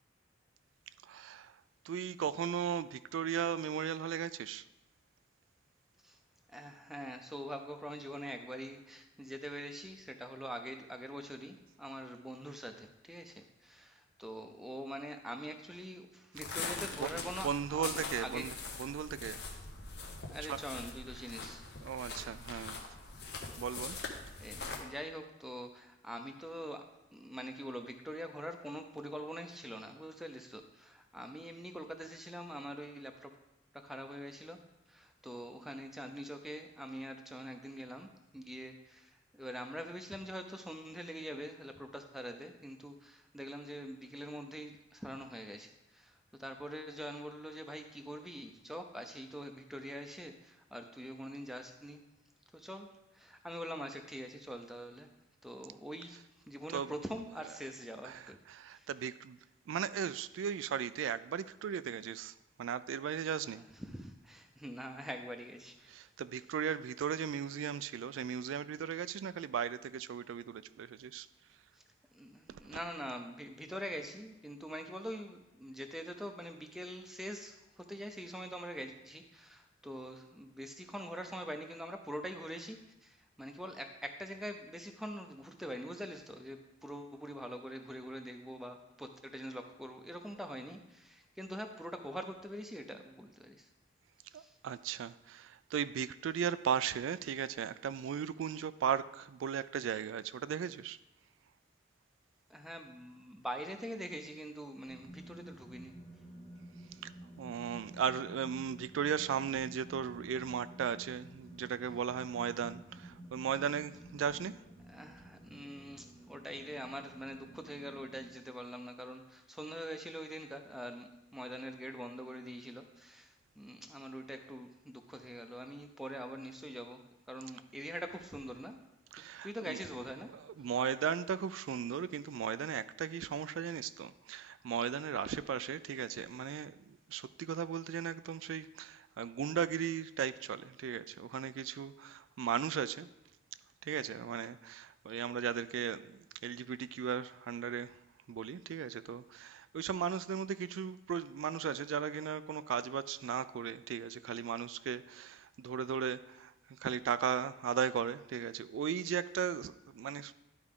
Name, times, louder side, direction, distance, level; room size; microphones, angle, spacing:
voice 1, 1.1-1.5 1.9-4.6 17.0-17.1 17.4-18.5 18.8-19.4 20.5-20.6 21.8-22.8 23.6-24.0 56.7-56.9 58.0-58.2 58.5-59.4 59.7-62.3 62.6-63.6 65.9-71.3 72.7-72.8 94.3-101.0 107.0-107.1 107.4-114.5 129.1-129.8 130.6-136.8 137.1-143.1 143.8-147.9 148.3-156.5 156.8-160.3, right 8 dB, 90° right, 0.3 m, -36 dB
voice 2, 6.5-18.5 19.2-19.5 20.2-21.8 22.2-22.5 23.7-24.1 24.4-33.3 33.7-34.6 34.9-52.1 52.5-55.1 55.4-56.2 56.5-58.4 58.7-58.9 63.5-66.1 71.7-71.8 72.1-93.7 94.2-94.6 102.5-106.0 114.9-128.8 129.2-130.3 130.6-130.7, equal, ahead, 0.5 m, -44 dB
sound 1, 16.3-24.8, left 4 dB, 55° left, 1.0 m, -43 dB
sound 2, 104.9-118.3, right 1 dB, 20° left, 1.5 m, -52 dB
12.0 x 4.7 x 3.7 m
head